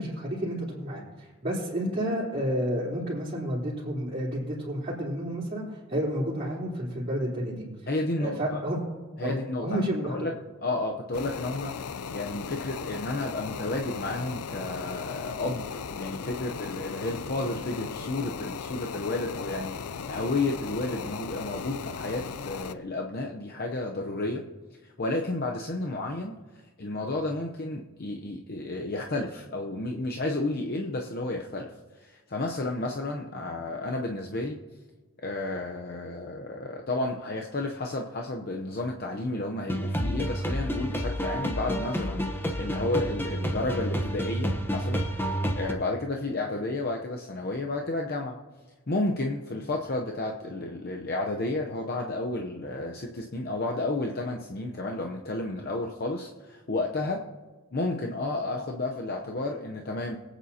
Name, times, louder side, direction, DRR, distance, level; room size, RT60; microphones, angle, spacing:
voice 1, 0.0-7.6 8.2-8.8 9.2-9.3 9.6-10.3, equal, 35° right, -9 dB, 3.6 m, -30 dB
voice 2, 7.9-8.6 9.2-10.3 10.6-19.7 20.1-24.4 24.8-34.6 35.2-48.4 48.9-57.2 57.7-60.2, left 2 dB, 45° left, 1 dB, 0.7 m, -32 dB
sound 1, 11.1-22.7, left 6 dB, 85° left, 0.5 m, -37 dB
sound 2, 39.7-45.7, equal, 10° left, 0.9 m, -29 dB
22.5 x 9.0 x 2.8 m, 1.3 s
head